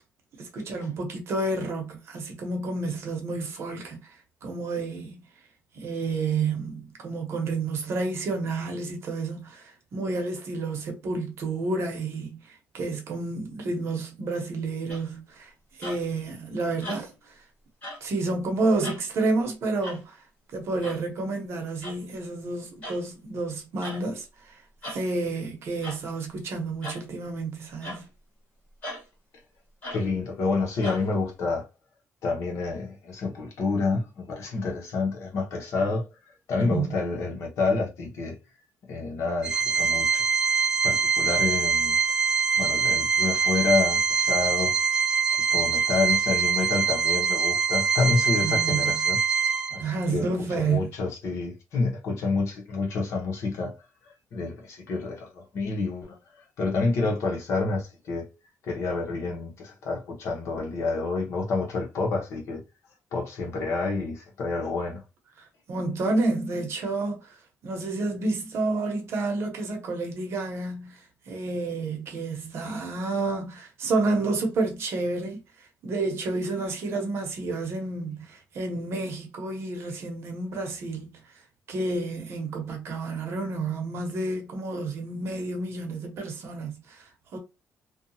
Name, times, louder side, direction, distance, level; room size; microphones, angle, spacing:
voice 1, 0.4-5.2 5.7-15.5 15.8-17.4 18.0-20.2 20.5-24.6 24.8-28.1 36.7-37.0 48.4-49.0 49.8-50.9 65.4-75.4 75.8-81.2 81.7-87.4, right 3 dB, 55° right, 0.9 m, -30 dB
sound 1, 14.9-15.2 15.8-16.2 16.8-17.3 17.8-18.0 18.8-19.1 19.8-20.0 20.8-21.0 21.8-22.0 22.8-23.0 23.8-24.0 24.8-25.0 25.8-26.0 26.8-27.1 27.8-28.0 28.8-29.0 29.8-30.1 30.8-31.1, equal, 30° left, 1.5 m, -38 dB
voice 2, 29.9-31.7 32.2-36.0 36.5-38.4 38.9-40.3 40.8-42.0 42.6-44.8 45.5-49.2 49.7-50.3 50.5-53.8 54.3-56.2 56.6-58.3 58.7-62.6 63.1-65.0, left 3 dB, 70° left, 0.9 m, -28 dB
Organ, 39.4-50.0, right 6 dB, 15° right, 0.3 m, -24 dB
2.7 x 2.3 x 2.7 m
cardioid pair, 155°, 5 cm